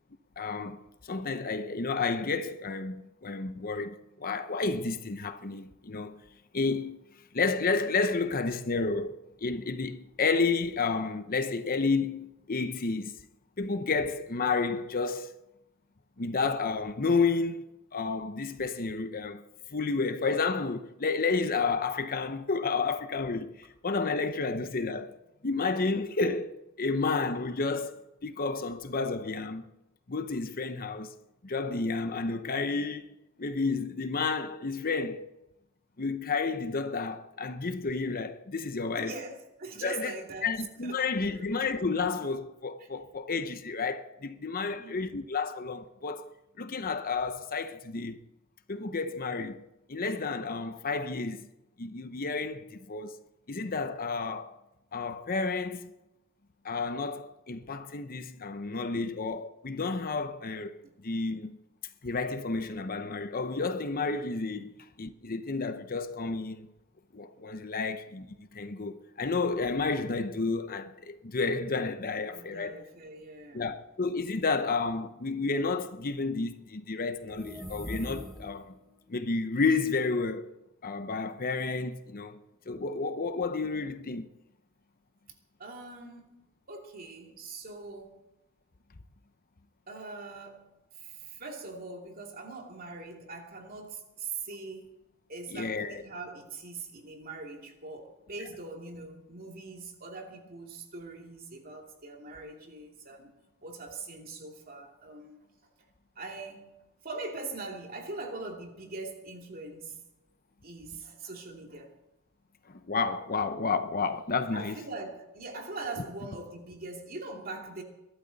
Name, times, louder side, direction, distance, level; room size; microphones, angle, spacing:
voice 1, 0.4-6.2 6.5-7.0 7.3-13.2 13.6-15.4 16.2-17.7 17.9-19.4 19.7-25.2 25.4-28.0 28.2-29.7 30.1-31.2 31.4-35.3 36.0-39.2 39.8-40.1 40.4-46.3 46.6-48.2 48.7-51.5 51.8-53.2 53.5-54.5 54.9-55.9 56.6-60.8 61.0-61.6 62.0-64.7 65.0-66.7 67.1-72.8 73.5-78.8 79.1-80.5 80.8-82.4 82.7-84.3 95.5-96.0 112.7-114.8 116.0-116.1, left 4 dB, 40° left, 0.8 m, -31 dB
voice 2, 39.0-40.5 40.8-41.0 41.3-41.6 44.6-45.1 58.9-59.1 64.6-64.7 72.3-73.7 85.6-88.2 89.9-90.6 91.0-95.0 95.3-105.4 106.2-106.8 107.0-110.0 110.6-112.0 114.5-117.8, right 3 dB, 45° right, 2.5 m, -42 dB
sound 1, 77.2-78.8, left 1 dB, ahead, 1.2 m, -41 dB
22.5 x 12.5 x 4.1 m
head